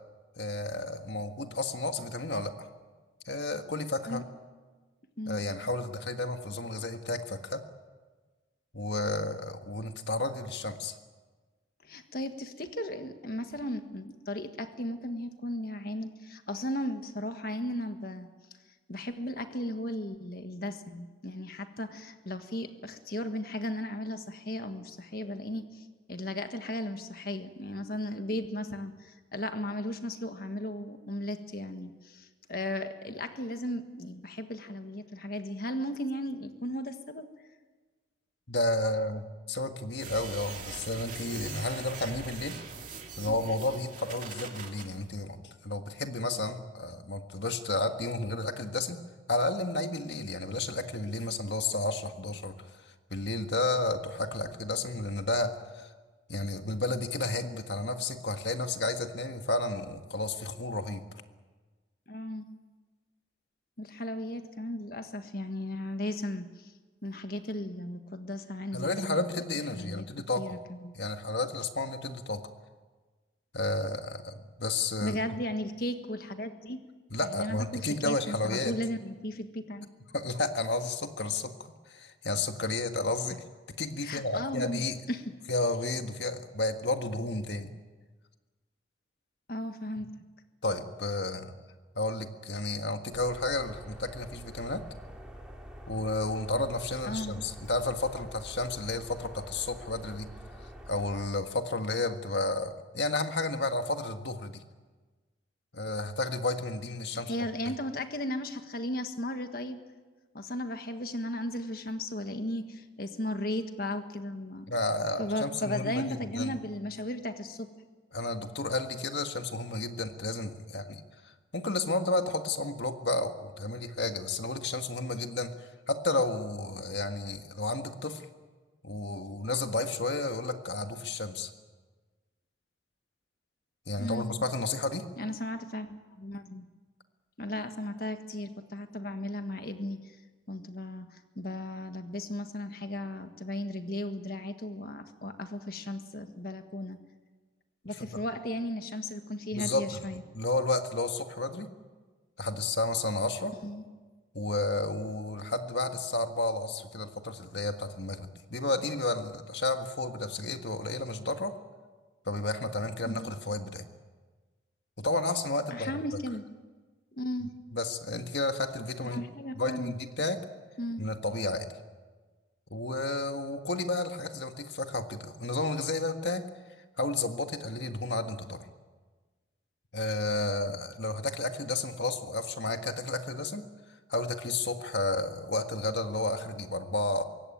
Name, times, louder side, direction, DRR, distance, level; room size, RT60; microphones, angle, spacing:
voice 1, 0.4-2.7 3.2-4.2 5.3-7.6 8.7-10.9 38.5-42.6 43.2-49.0 49.3-52.5 53.1-55.9 56.3-61.0 68.7-70.6 70.9-72.5 73.5-74.3 74.6-75.2 77.1-78.7 80.1-83.4 83.8-85.0 85.5-87.7 90.6-91.6 91.9-94.8 95.9-100.3 100.9-104.6 105.7-107.3 107.6-107.8 114.7-116.6 118.1-121.0 121.5-125.5 125.9-128.2 128.8-131.5 133.9-135.0 148.0-148.1 149.5-150.0 150.3-151.7 152.4-153.5 154.3-161.6 162.2-163.8 165.0-165.9 167.7-169.2 169.5-170.4 171.0-171.7 172.7-176.4 177.0-178.6 179.9-183.6 184.1-187.2, left 2 dB, 70° left, 7 dB, 1.7 m, -32 dB
voice 2, 5.2-5.5 11.8-18.3 18.9-37.3 62.1-62.4 63.8-66.7 67.0-69.4 69.7-70.0 70.4-71.0 75.0-76.8 77.2-79.9 84.0-85.2 89.5-90.1 97.0-97.4 107.1-109.8 110.3-114.7 115.2-117.7 134.0-134.4 135.2-136.6 137.4-140.2 140.5-147.0 147.8-150.2 153.6-153.8 163.0-163.3 165.7-166.4 167.1-167.5 169.0-169.9 170.8-171.1, left 1 dB, 50° left, 7 dB, 1.6 m, -36 dB
sound 1, 40.0-44.8, right 4 dB, 45° right, 2.6 m, -42 dB
sound 2, 93.1-101.3, equal, 5° right, 3.3 m, -46 dB
23.5 x 17.0 x 9.3 m, 1.3 s
head